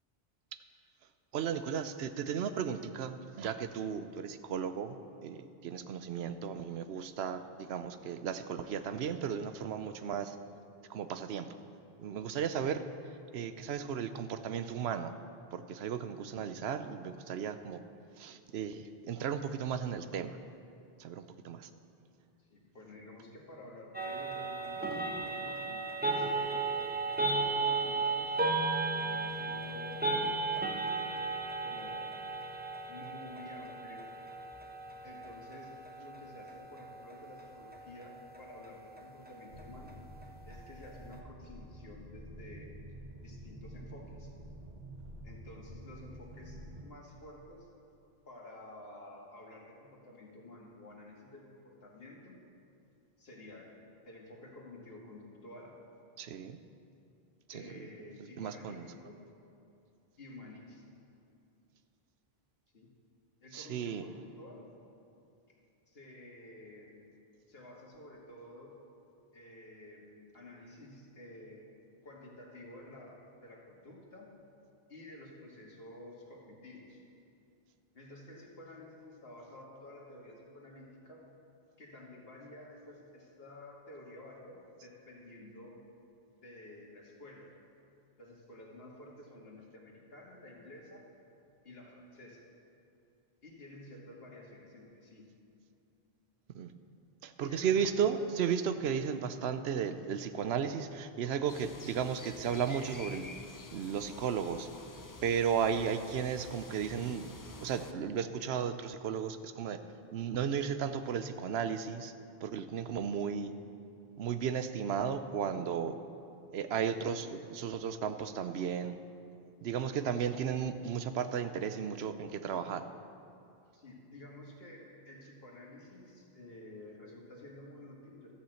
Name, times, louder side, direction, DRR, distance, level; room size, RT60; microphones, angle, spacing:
voice 1, 1.3-5.0 5.2-10.4 10.9-11.5 12.0-12.8 13.3-15.1 15.5-17.8 18.2-20.4 21.0-21.7 56.2-56.6 57.5-57.7 58.4-58.9 63.5-64.0 96.5-96.7 97.2-103.3 103.7-104.7 105.2-107.3 107.6-109.8 110.1-112.1 112.4-113.5 114.2-116.0 116.5-119.0 119.6-122.8, right 7 dB, 85° right, 10 dB, 0.9 m, -34 dB
voice 2, 22.4-28.4 28.9-30.1 30.7-32.1 32.9-34.1 35.0-40.0 40.5-42.7 43.2-44.3 45.2-47.7 48.3-52.4 53.2-53.8 54.1-55.8 57.5-59.3 60.2-60.8 62.7-62.9 63.4-64.7 65.5-65.6 65.9-67.1 67.5-68.8 69.3-71.7 72.0-74.3 74.9-77.0 77.9-81.2 81.8-85.8 86.4-87.5 88.2-91.0 91.6-92.4 93.4-95.3 97.4-98.3 123.7-128.3, left 1 dB, 75° left, -2 dB, 2.0 m, -51 dB
sound 1, 23.9-41.2, right 3 dB, 10° right, 0.8 m, -36 dB
sound 2, 39.5-46.9, right 1 dB, 45° right, 1.1 m, -49 dB
sound 3, 101.5-107.9, left 3 dB, 25° left, 0.4 m, -49 dB
13.5 x 5.6 x 7.7 m, 2.6 s
omnidirectional pair, 1.0 m